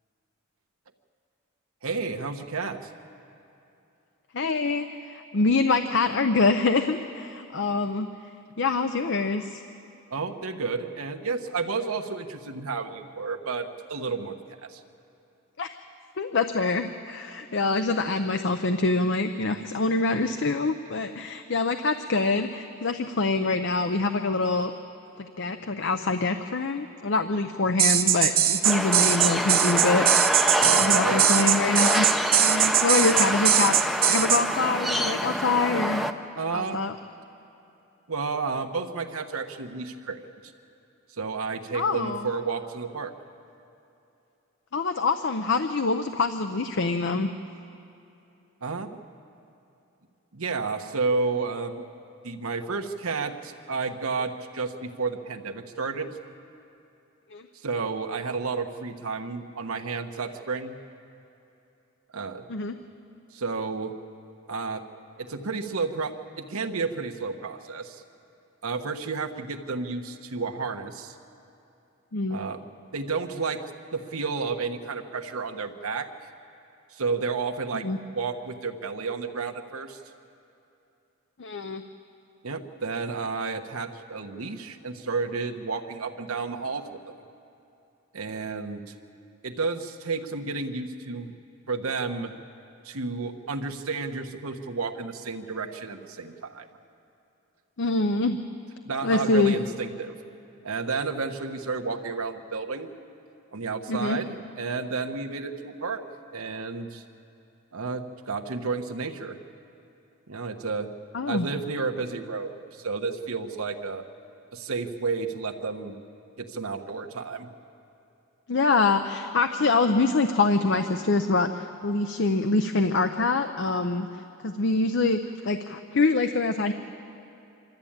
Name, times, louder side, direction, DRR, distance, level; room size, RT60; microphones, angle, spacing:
voice 1, 1.8-2.9 10.1-14.4 14.7-14.8 30.6-31.3 36.4-36.8 38.1-40.2 41.1-43.1 48.6-48.9 50.3-51.8 52.2-56.2 57.6-60.7 62.1-62.4 63.3-63.9 64.5-64.8 65.2-68.0 68.6-71.1 72.3-72.7 72.9-76.1 76.9-77.8 78.1-80.0 82.4-87.2 88.1-88.9 89.4-91.3 91.7-92.3 92.8-96.7 98.8-100.1 100.6-102.9 103.5-106.0 106.3-107.0 107.7-109.4 110.3-110.9 111.3-114.0 114.5-116.0 116.4-117.5, right 4 dB, 85° right, 4 dB, 1.2 m, -31 dB
voice 2, 4.3-8.1 8.6-9.6 15.6-15.8 16.2-24.7 25.2-30.3 30.7-32.1 32.4-33.8 34.0-36.0 36.5-37.0 41.7-42.3 44.7-47.3 57.3-57.5 62.5-62.8 72.1-72.4 77.7-78.0 81.4-81.8 97.8-98.4 99.0-99.6 103.9-104.2 111.1-111.5 118.5-126.7, left 3 dB, 55° left, 8 dB, 0.6 m, -25 dB
sound 1, 27.8-34.4, right 10 dB, 45° right, 1.0 m, -21 dB
sound 2, 28.6-36.1, equal, ahead, 0.6 m, -26 dB
25.0 x 13.0 x 8.8 m, 2.8 s
head